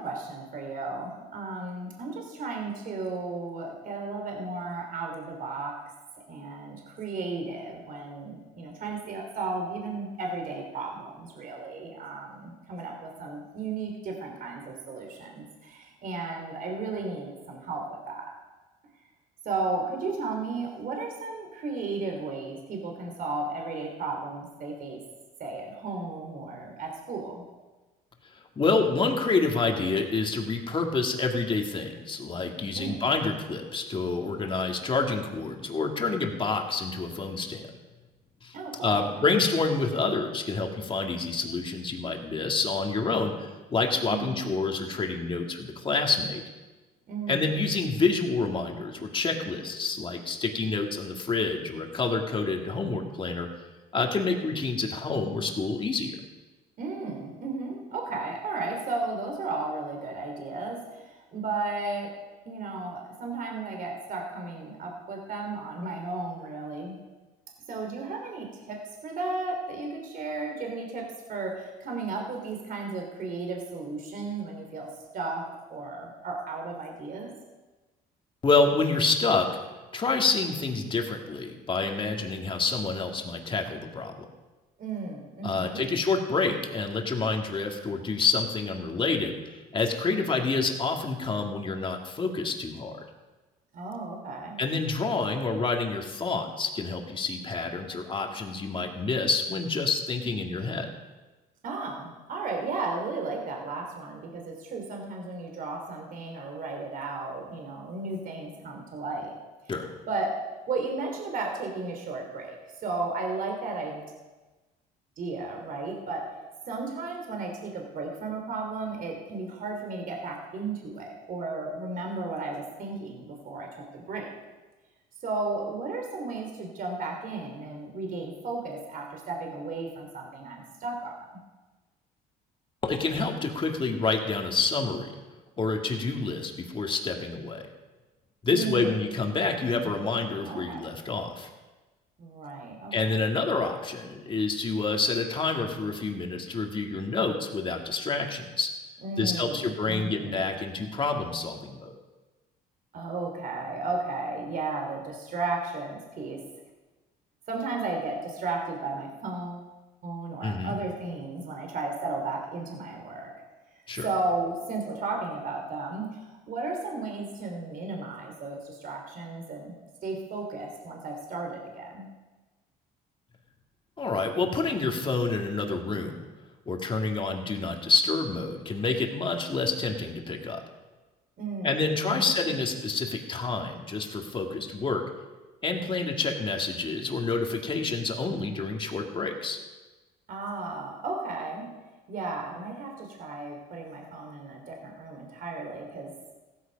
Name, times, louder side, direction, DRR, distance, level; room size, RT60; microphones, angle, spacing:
voice 1, 0.0-5.8 6.3-18.3 19.4-25.0 25.4-27.4 32.7-33.1 38.5-39.3 44.1-44.5 47.1-47.6 56.8-62.1 62.4-67.0 67.7-74.9 75.1-75.4 75.7-77.3 84.8-85.8 90.1-90.6 93.7-94.6 101.6-109.3 109.7-109.8 110.1-110.4 110.7-112.5 112.8-114.0 115.2-116.3 116.7-124.3 125.2-131.4 138.5-138.9 139.8-140.8 142.2-143.2 149.0-150.4 152.9-156.4 157.5-159.6 160.0-163.3 164.0-166.1 166.5-169.8 170.0-172.0 181.4-182.5 190.3-191.7 192.1-196.1, right 3 dB, 55° right, 2 dB, 3.3 m, -34 dB
voice 2, 28.6-37.6 38.4-38.5 38.8-46.4 47.3-53.5 53.9-56.2 78.4-79.5 79.9-84.1 85.4-93.0 94.6-100.9 109.7-109.9 132.8-135.1 135.6-137.6 138.4-141.5 142.9-148.7 149.2-151.9 160.4-160.7 163.9-164.1 174.0-176.2 176.7-180.6 181.6-185.0 185.6-189.6, left 4 dB, 30° left, 3 dB, 2.3 m, -28 dB
15.5 x 14.0 x 5.3 m, 1.2 s
cardioid pair, 110°, 17 cm